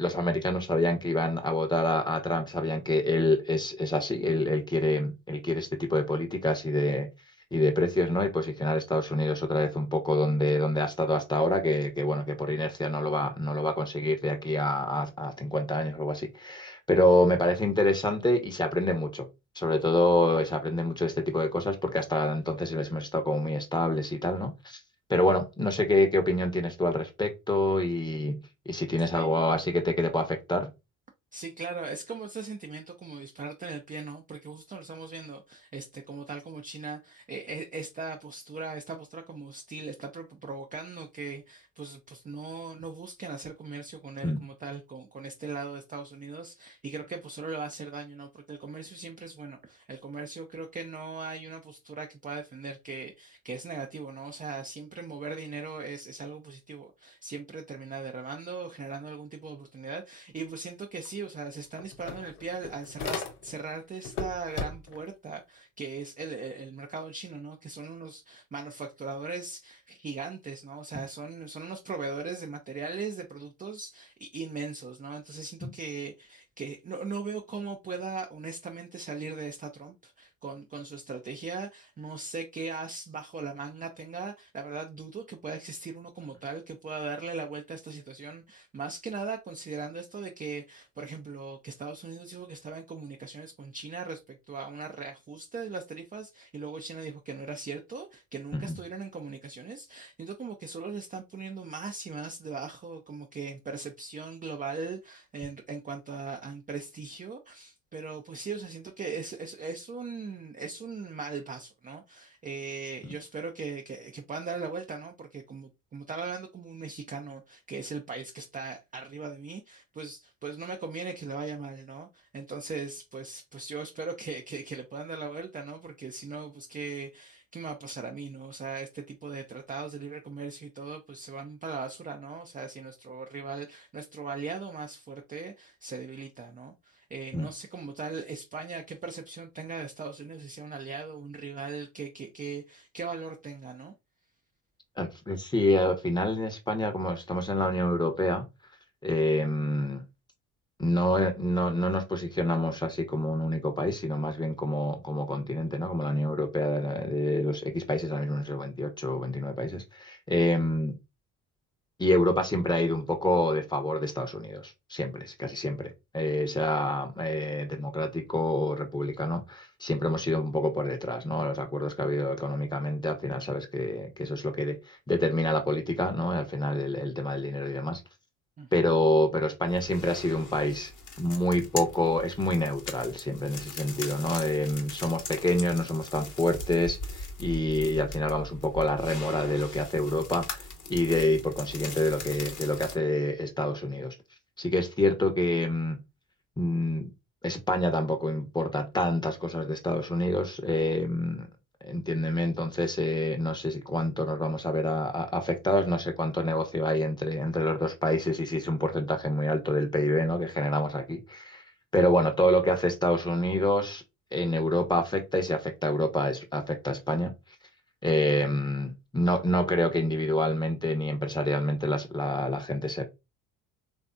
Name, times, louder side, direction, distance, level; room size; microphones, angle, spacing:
voice 1, 0.0-7.1 7.5-19.3 19.6-24.8 25.1-30.7 44.2-44.4 75.6-75.7 98.5-98.8 137.3-137.5 145.0-148.5 149.0-150.0 150.8-161.0 162.0-178.0 178.7-180.9 181.2-194.2 194.6-196.0 196.6-197.1 197.4-201.5 201.8-211.6 211.9-214.0 214.3-217.3 218.0-223.0, left 1 dB, 10° left, 0.8 m, -27 dB
voice 2, 29.1-29.6 31.3-143.9 166.4-166.6 178.6-178.7, right 4 dB, 20° right, 0.4 m, -39 dB
sound 1, 61.0-61.1 61.4-63.7 64.0-65.1, left 5 dB, 75° left, 0.8 m, -37 dB
sound 2, 179.7-193.0, left 3 dB, 40° left, 1.0 m, -40 dB
3.3 x 2.6 x 2.2 m
hypercardioid pair, 60°, 45 cm